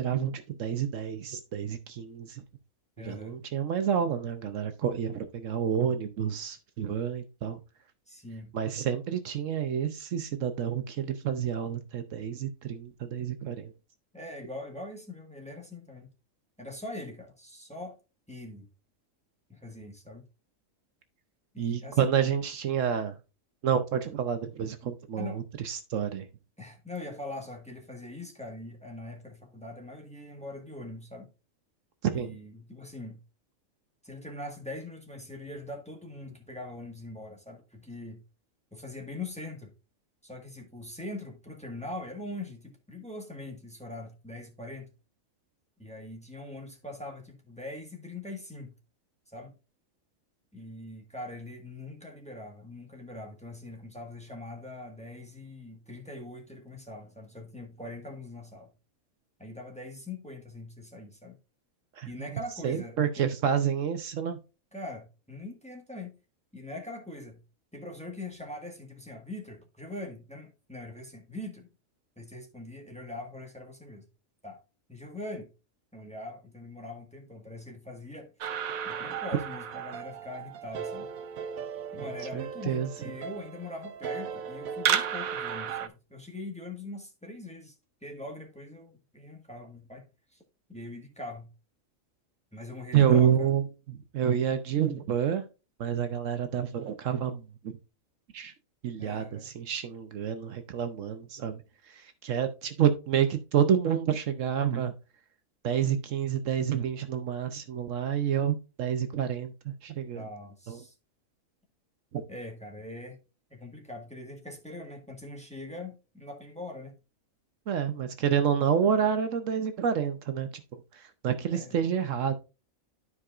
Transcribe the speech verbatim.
Viravam tipo dez e dez, dez e quinze. Já não tinha mais aula, né? A galera ia pra pegar ônibus, van e tal. Sim. Mas sempre tinha esse cidadão que ele fazia aula até dez e trinta, dez e quarenta. É, igual, igual esse meu. Ele era assim também. Era só ele, cara. Só ele que fazia isso, sabe? E assim, quando a gente tinha... Não, pode falar depois, eu conto uma não, outra história. Não, eu ia falar só que ele fazia isso, cara, e na época da faculdade a maioria ia embora de ônibus, sabe? Sim. E, tipo assim, se ele terminasse dez minutos mais cedo, ia ajudar todo mundo que pegava ônibus embora, sabe? Porque eu fazia bem no centro. Só que, tipo, o centro pro terminal é longe, tipo, perigoso também, esse horário, dez e quarenta. E aí tinha um ônibus que passava, tipo, dez e trinta e cinco, sabe? E, cara, ele nunca liberava, nunca liberava. Então, assim, ele começava a fazer chamada dez e trinta e oito, ele começava, sabe? Só que tinha quarenta alunos na sala. Aí dava dez e cinquenta, assim, pra você sair, sabe? E não é aquela coisa... Sei por que fazem isso, não? Cara, não entendo também. E não é aquela coisa... Tem professor que a chamada é assim, tipo assim, ó, Vitor, Giovanni... Não, não ele fez assim, Vitor. Aí você respondia, ele olhava para ver se era você mesmo. Tá. E Giovanni? Não olhava, então demorava um tempão. Parece que ele fazia... propósito mesmo, pra galera ficar irritada, sabe? Mano, era muito ruim, porque eu ainda morava perto e eu fui bem pouco de ônibus, sabe? Eu cheguei de ônibus umas três vezes. E logo depois eu peguei um carro, meu pai. E aí eu ia de carro. Mas eu morri de eu, eu ia de van, mas a galera da van ficava pilhada, assim, xingando, reclamando, sabe? Que é, tipo, meio que todo mundo chegava dez e quinze, dez e vinte no máximo lá, e eu dez e quarenta chegando. Então... É, cara, é, é complicado, porque eles têm que ficar esperando, né? Quando você não chega, não dá pra ir embora, né? É, mas querendo ou não, o horário era dez e quarenta, né? Tipo, não é que ele é. esteja errado.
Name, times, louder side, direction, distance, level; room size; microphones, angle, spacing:
voice 1, 0.0-2.4 3.0-7.6 8.5-13.7 21.6-23.1 23.6-26.3 32.0-32.3 62.0-62.1 62.6-64.4 82.3-82.9 92.9-95.4 95.8-97.7 98.3-98.5 98.8-104.9 105.6-110.2 110.7-110.8 112.1-112.2 117.7-120.5 120.9-122.4, right 8 dB, 70° right, 1.1 m, -29 dB
voice 2, 3.0-3.4 8.1-8.5 14.1-16.1 16.6-18.0 18.3-18.7 19.5-20.2 21.5-22.0 25.2-25.4 26.6-31.3 32.1-33.2 34.0-38.2 38.7-39.7 40.2-44.9 45.8-48.7 49.3-49.5 50.5-58.7 59.4-61.3 62.0-63.3 64.7-66.2 66.5-67.4 67.7-71.7 72.2-74.0 74.4-74.6 74.9-75.5 75.9-78.3 78.8-81.1 81.9-87.7 88.0-90.0 90.3-90.4 90.7-91.5 92.5-93.5 99.0-99.5 110.1-110.9 112.3-113.2 113.5-117.0 121.5-121.8, left 2 dB, 5° left, 1.4 m, -42 dB
sound 1, 78.4-85.9, right 8 dB, 90° right, 1.1 m, -34 dB
12.5 x 4.8 x 2.4 m
omnidirectional pair, 1.4 m